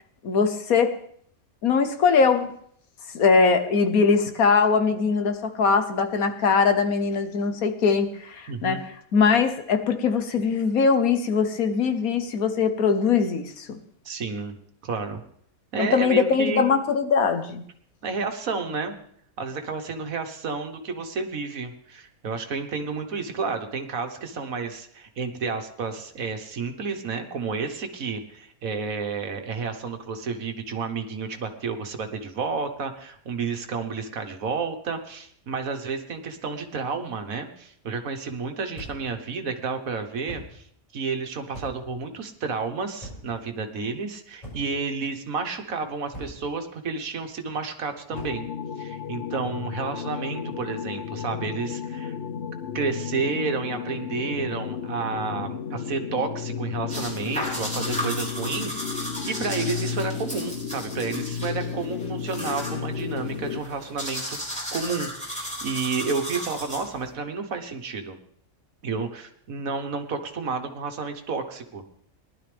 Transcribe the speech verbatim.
Você não escolheu é, ir beliscar o amiguinho da sua classe, bater na cara da menina de não sei quem, Uhum. né? Mas é porque você viveu isso, e você vive isso, e você reproduz isso. Sim, claro. Então É, é também meio depende da que maturidade. é reação, né? Às vezes acaba sendo reação do que você vive. Eu acho que eu entendo muito isso. E claro, tem casos que são mais, entre aspas, é, simples, né? Como esse, que é, é reação do que você vive de um amiguinho te bateu, você bater de volta, um beliscão, um beliscar de volta. Mas às vezes tem questão de trauma, né? Eu já conheci muita gente na minha vida que dava para ver que eles tinham passado por muitos traumas na vida deles e eles machucavam as pessoas porque eles tinham sido machucados também. Então, relacionamento, por exemplo, sabe? Eles cresceram e aprenderam a, a ser tóxico em relacionamento, a fazer coisas ruins, e para eles isso era comum, sabe? Para eles isso era como funcionava uma dinâmica de um relacionamento comum. E eu vi e falava, nossa, mas para mim não faz sentido. Eu não não tô acostumado com relacionamento tóxico.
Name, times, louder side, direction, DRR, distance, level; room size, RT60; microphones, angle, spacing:
voice 1, 0.2-1.0 1.6-2.5 3.1-8.8 9.1-13.8 15.8-17.6, left 5 dB, 80° left, 8 dB, 1.6 m, -21 dB
voice 2, 8.5-8.8 14.0-14.5 14.8-15.2 15.7-16.7 18.0-19.0 19.4-40.6 40.9-48.5 48.8-52.1 52.7-68.2 68.8-71.8, right 4 dB, 70° right, 6 dB, 1.7 m, -31 dB
sound 1, 38.7-39.2 40.3-40.6 41.5-41.9 43.0-43.4 44.4-44.8 46.1-46.5 48.1-48.5, equal, 25° left, 6.0 m, -41 dB
sound 2, 48.1-63.6, left 7 dB, 60° left, 1.0 m, -33 dB
sound 3, 56.9-67.1, equal, 5° left, 4.4 m, -35 dB
19.5 x 11.5 x 3.4 m, 0.63 s
omnidirectional pair, 1.5 m